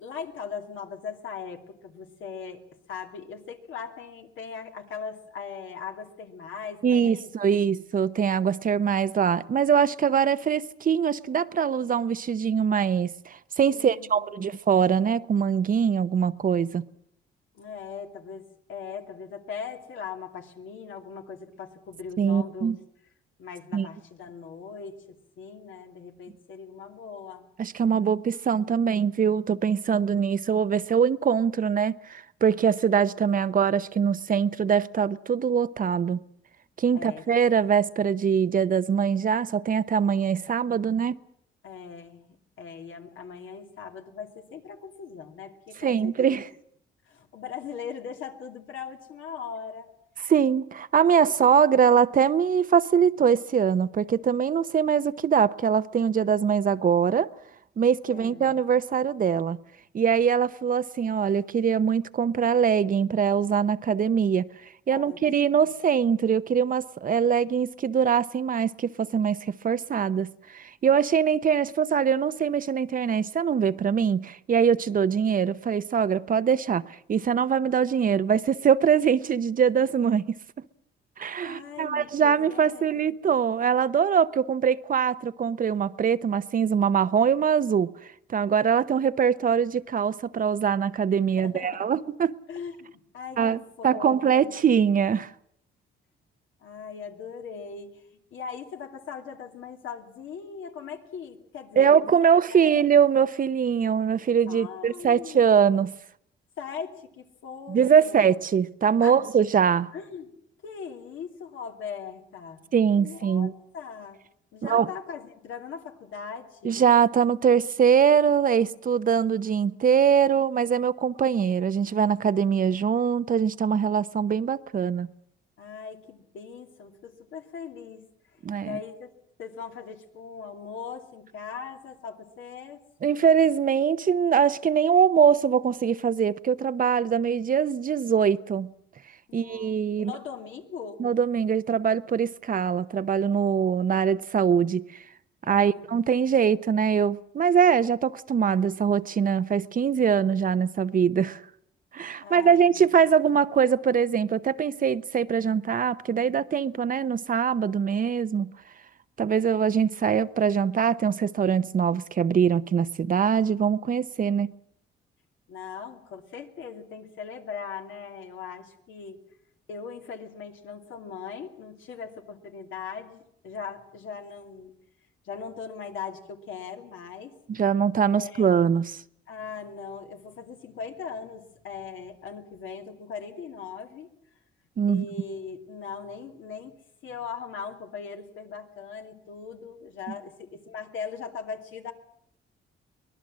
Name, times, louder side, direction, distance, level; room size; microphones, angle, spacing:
voice 1, 0.0-2.6 2.9-7.7 13.7-14.6 17.5-22.7 23.4-27.5 36.9-37.2 41.6-46.4 47.1-49.9 58.1-58.6 64.9-65.2 65.5-65.7 81.4-83.1 91.3-91.9 92.5-94.5 96.6-98.0 98.3-102.1 102.5-102.9 104.5-105.5 106.6-108.3 109.0-109.2 109.9-110.3 110.6-112.7 113.0-114.2 114.5-116.8 125.6-129.1 129.4-132.8 139.3-141.1 145.4-145.9 152.2-152.8 165.5-169.2 169.7-174.7 175.2-177.3 178.1-178.6 179.3-184.1 184.9-186.8 187.0-191.9, left 6 dB, 75° left, 2.8 m, -40 dB
voice 2, 6.8-16.8 22.2-22.8 23.7-23.9 27.6-36.2 36.8-41.2 45.8-46.4 50.3-57.3 57.8-59.6 59.9-64.5 64.9-80.4 81.2-87.9 88.3-92.3 93.4-95.3 101.8-105.9 107.7-109.9 112.7-113.5 114.6-114.9 116.6-125.1 128.4-128.8 133.0-138.7 139.3-140.1 141.0-144.8 145.5-151.4 151.9-158.5 159.2-164.5 177.5-179.0 184.8-185.0, right 7 dB, 45° right, 0.8 m, -23 dB
24.0 x 19.0 x 7.5 m
cardioid pair, 90°, 20 cm